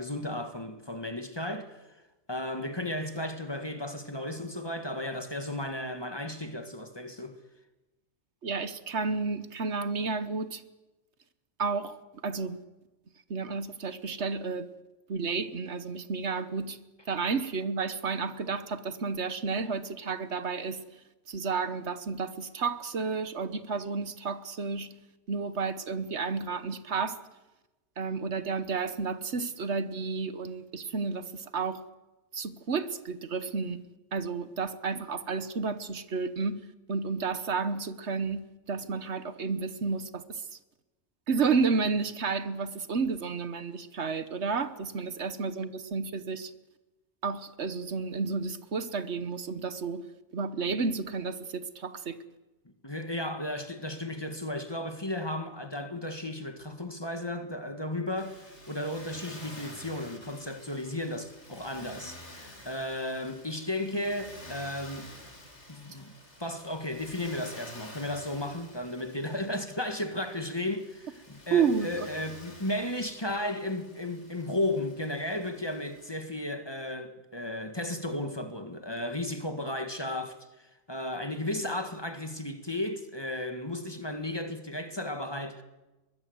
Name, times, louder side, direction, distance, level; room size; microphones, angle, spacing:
voice 1, 0.0-1.8 2.3-7.4 52.6-65.1 65.7-66.1 66.4-85.6, left 1 dB, 20° left, 1.7 m, -34 dB
voice 2, 8.4-10.6 11.6-12.0 12.2-12.6 13.3-14.7 15.1-16.8 17.1-20.8 21.3-24.9 25.3-27.2 28.0-31.8 32.3-33.8 34.1-40.4 41.3-46.5 47.2-50.1 50.3-52.2 71.5-72.1, right 5 dB, 70° right, 1.4 m, -31 dB
Motor vehicle (road), 58.2-76.1, left 1 dB, 70° left, 4.9 m, -50 dB
23.0 x 21.5 x 7.9 m
omnidirectional pair, 1.2 m